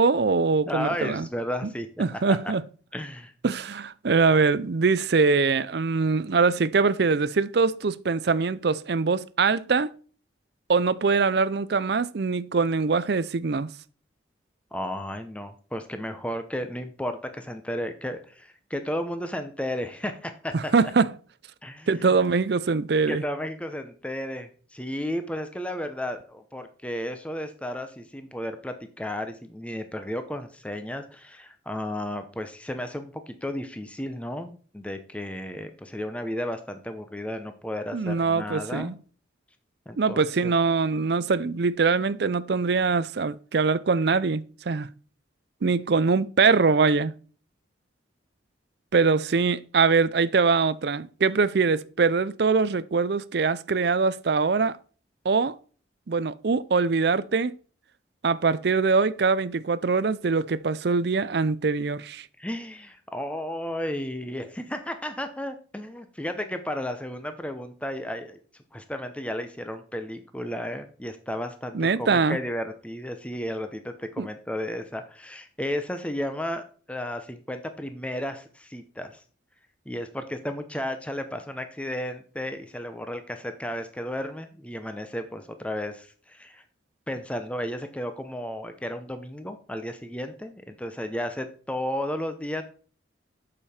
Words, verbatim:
o Ay, comértela. es verdad, sí. A ver, dice, mm, ahora sí, ¿qué prefieres? ¿Decir todos tus pensamientos en voz alta o no poder hablar nunca más ni con lenguaje de signos? Ay, no, pues que mejor que no importa que se entere, que, que todo el mundo se entere. Que todo México se Que entere. todo México se entere. Sí, pues es que la verdad, porque eso de estar así sin poder platicar y sin- ni de perdido con señas, ah, pues sí se me hace un poquito difícil, ¿no? De que pues sería una vida bastante aburrida de no poder hacer No, pues sí. nada. No, pues sí, Entonces, no, no, sal- literalmente no tendrías a- que hablar con nadie, o sea, ni con un perro, vaya. Pero sí, a ver, ahí te va otra. ¿Qué prefieres? ¿Perder todos los recuerdos que has creado hasta ahora o, bueno, u olvidarte a partir de hoy cada veinticuatro horas de lo que pasó el día anterior? ¡ay! Fíjate que para la segunda pregunta, hay- hay- supuestamente ya la hicieron película, ¿eh? Y está bastante Neta, cómica y divertida. Sí, al ratito te comento de esa. Esa se llama Las cincuenta primeras citas. Y es porque a esta muchacha le pasa un accidente y se le borra el cassette cada vez que duerme y amanece pues otra vez pensando, ella se quedó como que era un domingo al día siguiente, entonces ella hace todos los días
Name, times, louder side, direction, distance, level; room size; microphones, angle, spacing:
voice 1, 0.0-1.3 2.0-2.6 3.4-9.9 10.7-13.7 20.5-21.1 21.9-23.2 37.9-38.9 40.0-44.9 45.6-47.1 48.9-54.8 55.2-55.6 56.1-57.5 58.2-62.3 71.7-72.4 74.2-74.3, right 4 dB, 55° right, 0.5 m, -23 dB
voice 2, 0.7-1.9 2.1-2.4 2.9-3.3 14.7-20.9 21.6-22.1 23.1-38.9 39.9-40.5 62.4-68.4 68.7-79.2 79.9-86.6 87.1-92.6, left 1 dB, 5° left, 0.7 m, -33 dB
8.7 x 6.7 x 4.3 m
head